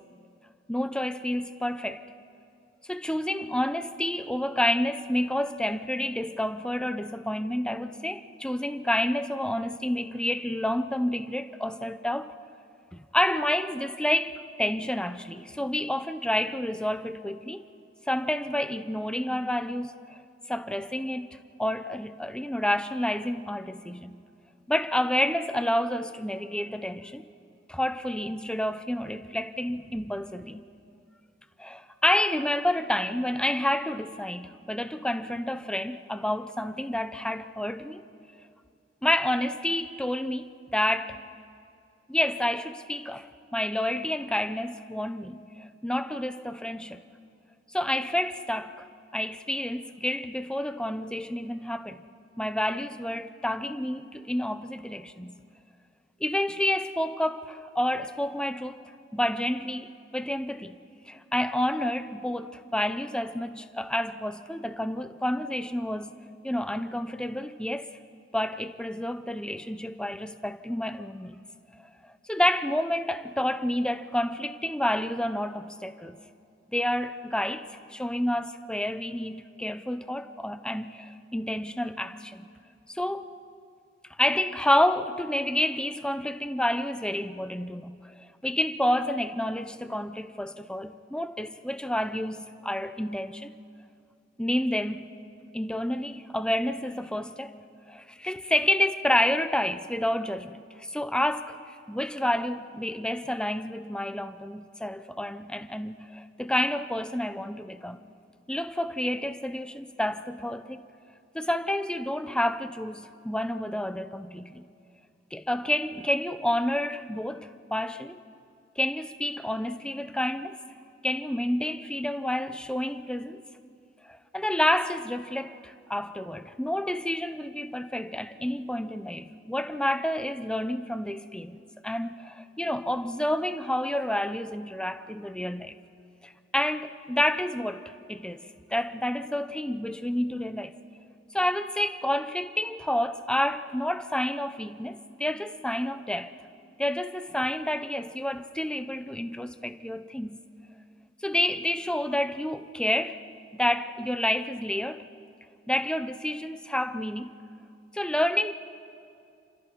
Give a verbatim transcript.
No choice feels perfect. So, choosing honesty over kindness may cause temporary discomfort or disappointment, I would say. Choosing kindness over honesty may create long term regret or self doubt. Our minds dislike tension actually, so we often try to resolve it quickly, sometimes by ignoring our values, suppressing it, or uh, you know rationalizing our decision. But awareness allows us to navigate the tension thoughtfully instead of you know reflecting impulsively. I remember a time when I had to decide whether to confront a friend about something that had hurt me. My honesty told me that yes, I should speak up. My loyalty and kindness warned me not to risk the friendship. So I felt stuck. I experienced guilt before the conversation even happened. My values were tugging me to, in opposite directions. Eventually, I spoke up or spoke my truth, but gently with empathy. I honored both values as much uh, as possible. The convo- conversation was, you know, uncomfortable, yes, but it preserved the relationship while respecting my own needs. So that moment taught me that conflicting values are not obstacles. They are guides showing us where we need careful thought or, and intentional action. So I think how to navigate these conflicting values is very important to know. We can pause and acknowledge the conflict first of all. Notice which values are intention. Name them internally. Awareness is the first step. Then, second is prioritize without judgment. So, ask which value be- best aligns with my long term self or, and, and the kind of person I want to become. Look for creative solutions. That's the third thing. So, sometimes you don't have to choose one over the other completely. Ca- uh, can, can you honor both partially? Can you speak honestly with kindness? Can you maintain freedom while showing presence? And the last is reflect afterward. No decision will be perfect at any point in life. What matter is learning from the experience and you know observing how your values interact in the real life. And that is what it is. That that is the thing which we need to realize. So I would say conflicting thoughts are not sign of weakness. They are just sign of depth. They are just a sign that yes, you are still able to introspect your things, so they, they show that you care, that your life is layered, that your decisions have meaning. So learning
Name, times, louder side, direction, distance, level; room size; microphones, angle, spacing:
voice 1, 0.7-2.0 2.9-12.3 13.1-17.6 18.1-20.2 20.5-21.3 21.6-24.2 24.7-27.2 27.7-30.6 31.6-38.0 39.0-41.2 42.1-47.0 47.7-48.9 49.1-52.0 52.4-55.4 56.2-58.8 59.1-60.8 61.1-66.1 66.4-67.9 68.3-71.4 72.3-76.2 76.7-82.5 82.9-83.3 84.2-93.5 94.4-95.1 95.5-97.5 97.9-108.0 108.5-110.8 111.3-114.6 115.3-118.2 118.8-120.6 121.0-123.4 124.0-131.6 131.8-135.7 136.2-137.8 138.1-138.4 138.7-140.7 141.3-146.3 146.8-150.4 151.2-153.2 153.5-155.0 155.7-157.3 157.9-158.6, left 1 dB, 5° left, 0.7 m, -29 dB
29.5 x 27.0 x 4.6 m
head